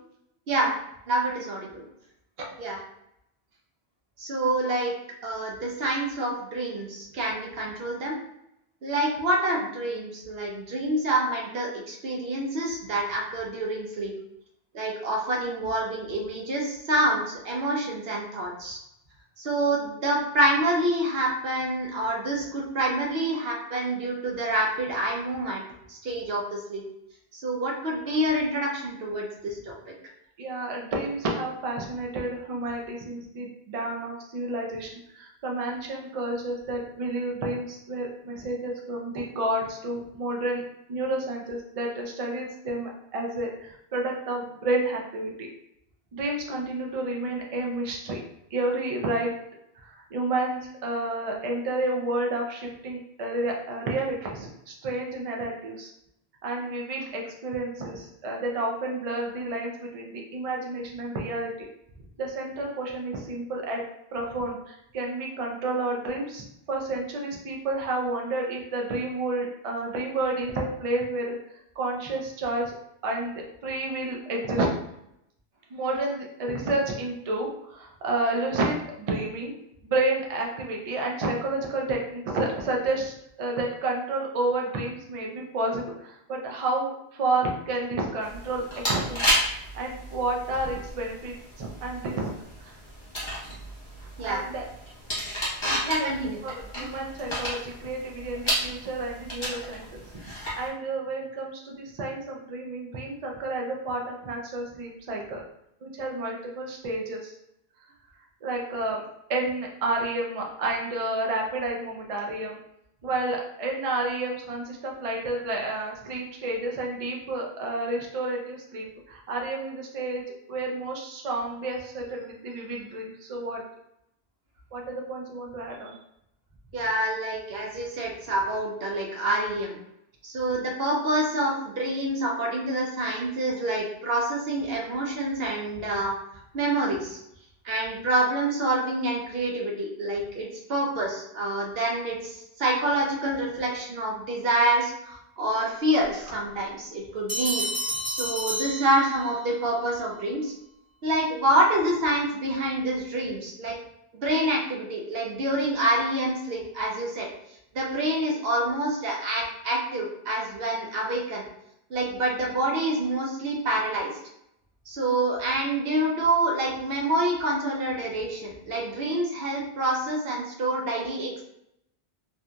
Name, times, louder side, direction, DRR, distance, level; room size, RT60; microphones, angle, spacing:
voice 1, 1.1-1.8 2.6-2.8 4.2-4.9 5.2-8.2 8.8-14.1 14.7-18.8 19.4-25.6 25.9-26.8 27.3-29.7 94.2-94.4 95.9-96.4 126.7-129.8 130.2-136.1 136.5-137.2 137.6-147.7 148.1-150.5 151.0-153.8 154.1-157.3 157.7-161.4 161.9-164.1 164.9-171.4, right 1 dB, 70° right, -1 dB, 0.9 m, -27 dB
voice 2, 30.4-40.6 40.9-45.5 46.1-48.2 48.5-49.3 49.8-55.9 56.4-61.7 62.2-63.8 64.1-71.4 71.8-72.7 73.0-74.7 75.7-79.5 79.8-89.2 89.7-92.3 92.6-92.8 94.2-94.7 95.6-96.1 96.4-105.4 105.8-107.3 108.4-109.0 109.3-112.6 113.0-120.2 120.5-123.6 124.7-126.0, right 2 dB, 50° right, 0 dB, 0.4 m, -30 dB
Gun safety check and loading, 88.2-100.7, equal, 30° left, 1.0 m, -32 dB
sound 1, 147.3-149.5, equal, 15° right, 0.9 m, -30 dB
2.8 x 2.5 x 2.2 m, 0.78 s
omnidirectional pair, 1.1 m